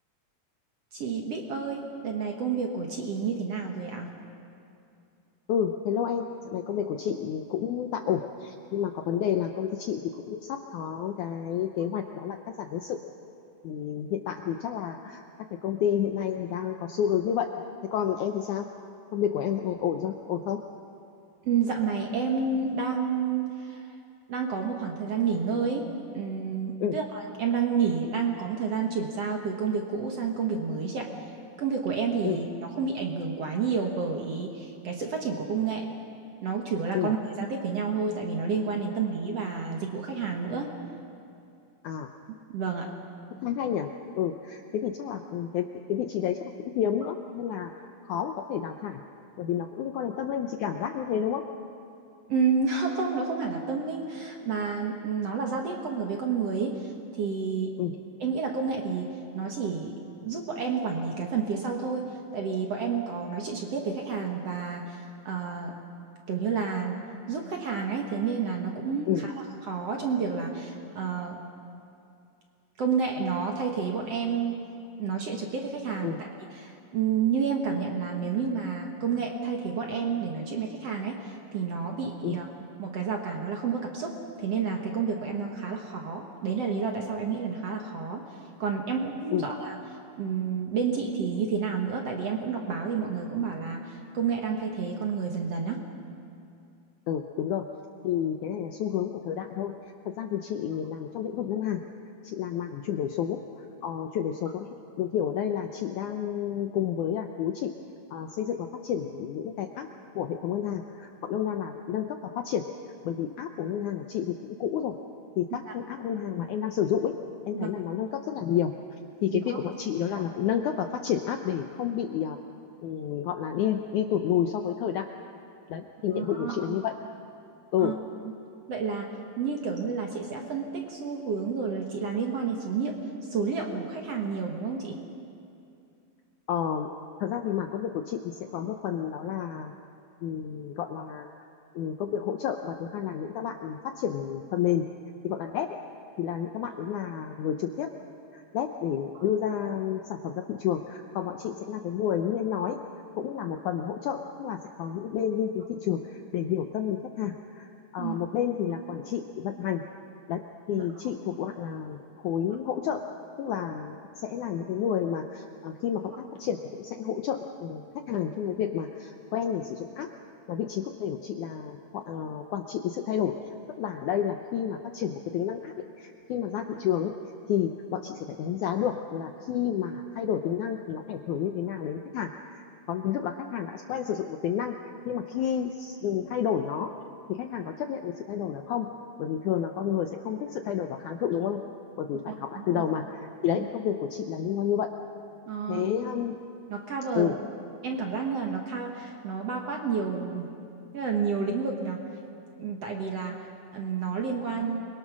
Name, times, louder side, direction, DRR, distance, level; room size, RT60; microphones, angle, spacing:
voice 1, 0.9-4.1 21.4-24.0 24.3-25.9 26.1-31.1 31.6-35.9 36.4-40.7 42.5-42.9 52.3-57.8 58.2-65.8 66.3-69.3 69.6-71.4 72.8-74.6 75.0-82.5 82.8-88.2 88.6-89.8 90.2-95.8 117.5-117.7 119.3-119.6 120.1-120.2 126.1-126.8 127.8-127.9 128.7-129.1 129.4-132.9 133.3-135.0 149.1-149.2 158.0-158.2 160.7-160.9 192.3-192.4 192.7-192.8 193.5-193.7 195.5-195.9 196.7-197.4 197.8-200.5 200.9-202.0 202.6-204.9, right 5 dB, 55° right, 2 dB, 2.0 m, -30 dB
voice 2, 5.5-10.0 10.3-13.0 13.6-15.2 15.6-17.6 17.9-18.7 19.1-20.6 26.8-27.0 32.2-32.4 36.9-37.1 41.8-42.1 43.4-47.7 48.0-49.0 49.4-51.5 57.8-57.9 69.1-69.3 76.0-76.2 82.2-82.4 89.3-89.5 97.1-97.7 98.0-99.8 100.1-101.8 102.2-103.4 103.8-104.7 105.0-107.7 108.1-109.9 110.2-112.7 113.0-115.0 115.4-117.1 117.5-118.7 119.2-122.4 122.8-125.1 125.7-126.9 127.7-128.0 136.5-136.9 137.2-139.7 140.2-141.5 141.7-144.9 145.2-145.8 146.2-147.9 148.3-152.8 153.2-159.8 160.3-160.4 160.7-167.8 168.1-170.1 170.5-173.4 173.8-177.2 177.5-182.3 182.6-184.8 185.1-186.9 187.3-191.6 192.0-195.0 195.7-196.4 197.2-197.4, left 9 dB, 75° left, 5 dB, 1.8 m, -30 dB
28.0 x 21.5 x 6.2 m, 2.5 s
omnidirectional pair, 4.3 m